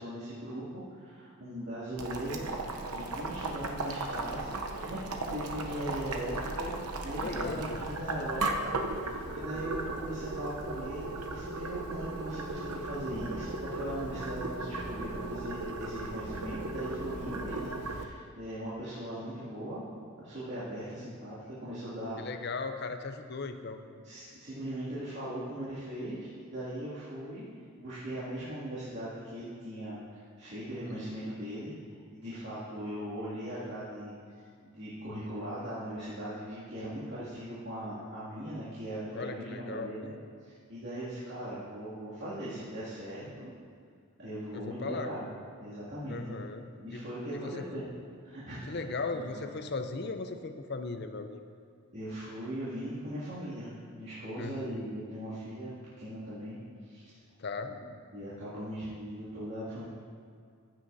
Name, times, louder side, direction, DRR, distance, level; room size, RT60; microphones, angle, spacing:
voice 1, 0.0-2.5 2.9-5.0 5.3-19.9 20.2-22.4 23.9-27.4 27.8-31.7 32.1-40.1 40.4-43.5 44.2-45.3 45.6-46.5 46.8-47.8 48.2-48.8 49.1-49.5 51.9-57.2 57.6-57.8 58.1-59.9, right 1 dB, 50° right, -12 dB, 2.4 m, -39 dB
Boiling, 2.0-18.0, right 2 dB, 85° right, 0.8 m, -36 dB
voice 2, 7.2-7.8 22.2-23.8 39.1-40.2 44.5-45.1 46.1-46.6 46.9-47.0 47.3-47.6 48.7-51.4 54.4-54.8 57.4-57.7, left 3 dB, 45° left, 7 dB, 0.6 m, -37 dB
Wind instrument woodwind instrument, 11.8-17.7, right 1 dB, 15° right, 1.4 m, -49 dB
15.5 x 8.7 x 2.7 m, 2.2 s
head